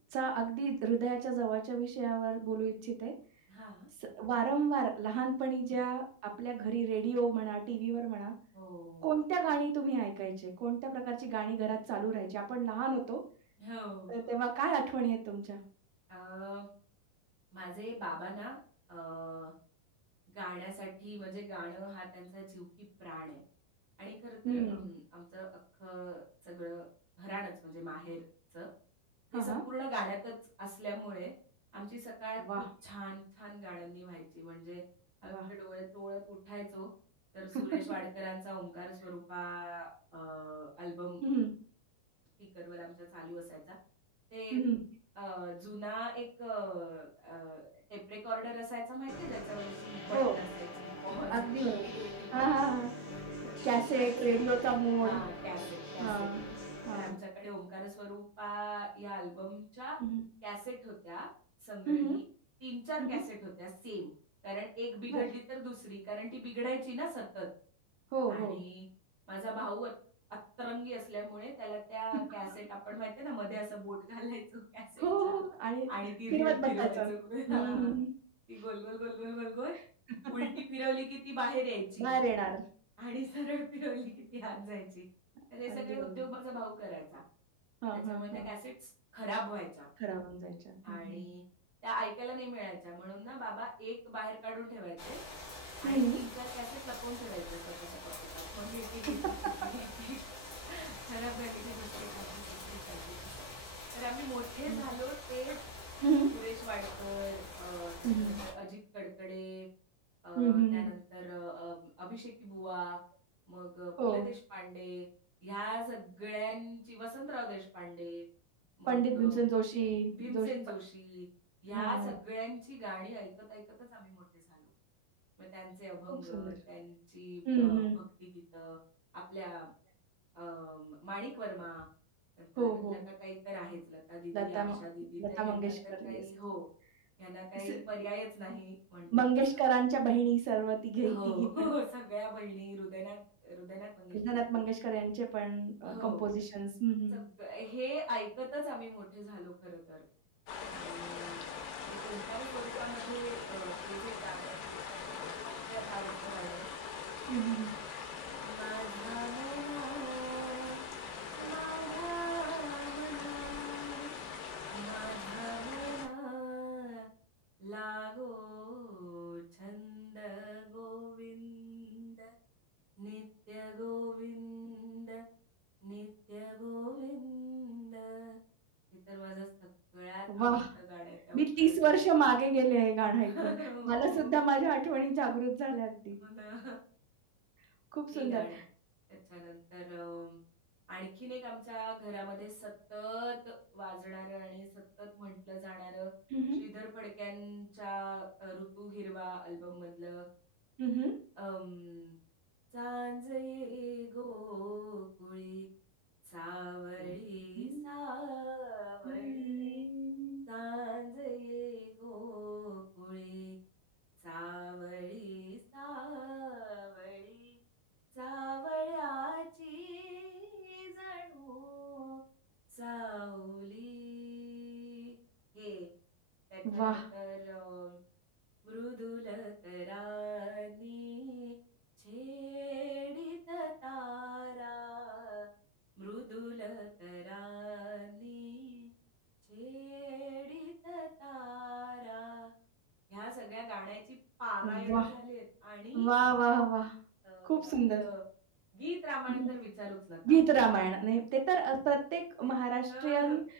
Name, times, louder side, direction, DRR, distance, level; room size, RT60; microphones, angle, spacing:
voice 1, 0.1-3.1 4.2-8.3 9.0-13.2 14.1-15.6 24.4-24.9 29.3-29.6 32.5-32.6 35.2-35.5 41.2-41.5 44.5-44.8 50.1-50.4 51.3-51.9 52.3-52.9 53.3-55.2 56.0-56.4 56.9-57.1 60.0-60.2 61.9-62.2 63.0-63.2 65.1-65.2 68.1-68.6 75.0-75.9 76.3-77.1 77.5-78.1 82.0-82.6 85.7-86.2 87.8-88.5 90.0-91.2 95.8-96.2 99.4-99.7 100.7-100.9 104.7-104.8 106.0-106.3 108.0-108.4 110.4-110.9 114.0-114.3 118.9-120.5 121.7-122.2 126.1-126.5 127.5-128.0 132.6-133.0 134.3-134.8 135.2-136.2 137.7-137.8 139.1-141.7 144.1-147.2 157.3-157.7 180.3-180.7 181.3-183.5 183.9-186.2 187.9-188.4 196.3-196.6 200.8-201.1 207.0-207.2 207.6-207.9 209.0-210.4 226.6-227.0 244.6-245.1 245.9-247.0 247.4-248.0 249.4-249.5 250.3-253.4, right 7 dB, 75° right, 3 dB, 1.9 m, -31 dB
voice 2, 3.5-3.9 5.6-5.8 8.5-9.0 13.6-14.1 16.1-16.7 17.5-18.6 18.9-19.5 20.3-23.4 24.0-26.9 27.2-28.2 28.5-28.7 29.3-31.3 31.7-34.8 35.2-36.9 37.3-41.2 42.4-43.8 44.3-44.6 45.1-52.9 53.1-54.4 55.0-56.3 56.9-60.0 60.4-61.3 61.6-62.2 62.6-64.1 64.4-67.5 68.3-68.8 69.3-69.9 70.6-75.4 75.9-78.0 78.5-79.7 80.3-82.1 83.0-85.0 85.5-87.2 87.9-89.9 90.8-91.4 91.8-95.2 95.8-100.2 100.7-103.5 103.9-105.6 106.3-109.7 110.2-113.0 113.5-115.0 115.4-118.2 118.8-119.3 120.1-121.3 121.6-124.7 125.4-128.8 129.1-129.7 130.3-131.8 132.4-136.7 137.2-139.1 141.0-143.2 143.4-144.2 145.8-146.2 147.1-150.0 150.7-151.4 151.9-155.2 155.7-156.7 158.4-160.8 161.3-164.1 164.7-167.1 167.6-172.3 173.0-175.2 175.8-178.4 179.1-179.5 179.9-181.4 183.2-184.3 186.2-186.8 188.1-188.6 189.1-190.4 190.9-194.7 195.0-196.1 196.6-200.2 201.4-202.1 202.7-205.7 206.3-209.9 210.5-213.6 214.2-217.6 218.1-222.2 222.8-225.1 225.5-225.9 226.5-228.0 228.6-231.6 232.0-235.5 236.0-238.9 239.5-242.5 243.1-246.1 247.2-248.2 248.7-250.3 252.4-252.5 252.9-253.4, right 1 dB, 60° right, -6 dB, 1.0 m, -42 dB
sound 1, 49.1-57.1, left 1 dB, 70° left, 0.9 m, -44 dB
sound 2, 95.0-108.5, left 2 dB, 50° left, 1.1 m, -46 dB
sound 3, 150.5-166.1, left 6 dB, 90° left, 2.4 m, -42 dB
5.2 x 3.2 x 2.3 m, 0.42 s
omnidirectional pair, 4.0 m